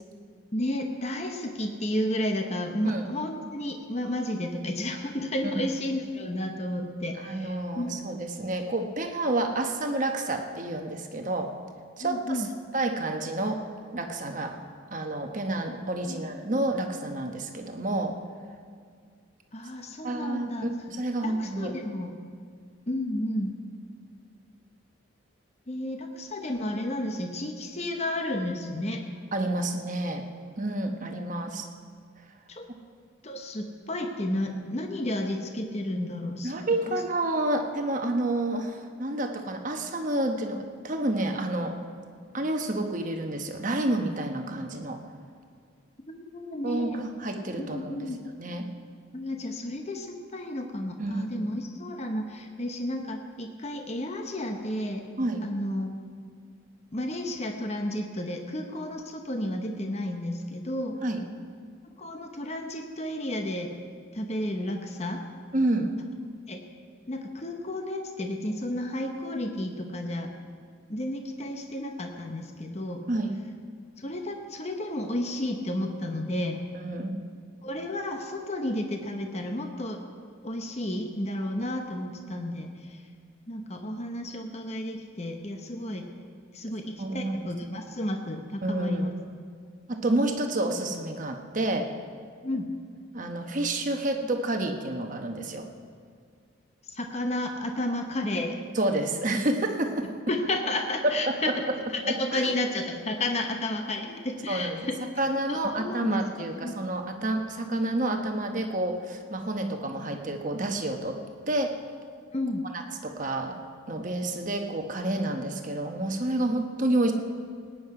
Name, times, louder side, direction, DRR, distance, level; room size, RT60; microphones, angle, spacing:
voice 1, 0.5-8.0 12.0-12.5 16.1-16.5 19.5-20.7 21.2-22.1 22.9-23.5 25.7-29.1 32.5-32.7 33.2-36.5 36.9-37.0 46.1-47.0 47.6-48.3 49.1-55.0 55.4-55.9 56.9-61.0 62.0-63.7 64.1-65.2 66.5-66.7 67.1-70.3 70.9-73.0 74.0-76.6 77.6-80.0 80.4-83.0 83.5-86.0 86.5-89.1 92.4-92.7 96.8-98.6 100.3-101.5 101.9-105.0 105.5-106.8 112.3-112.6, left 1 dB, 30° left, 4 dB, 0.9 m, -32 dB
voice 2, 7.2-11.5 12.0-12.4 12.7-13.6 13.9-14.5 14.9-18.2 20.0-21.7 29.3-30.2 30.6-31.7 36.4-41.8 42.3-45.0 46.6-48.1 48.4-48.7 51.0-51.5 55.2-55.4 61.0-61.2 65.5-65.9 73.1-73.3 76.7-77.2 87.0-87.4 88.6-89.1 89.9-91.9 93.1-95.6 98.7-100.1 101.3-101.4 102.0-102.5 104.5-104.8 105.2-111.2 111.5-111.8 112.7-113.6 113.9-117.1, right 2 dB, 40° right, 4 dB, 1.0 m, -29 dB
18.0 x 9.7 x 4.9 m, 2.1 s
head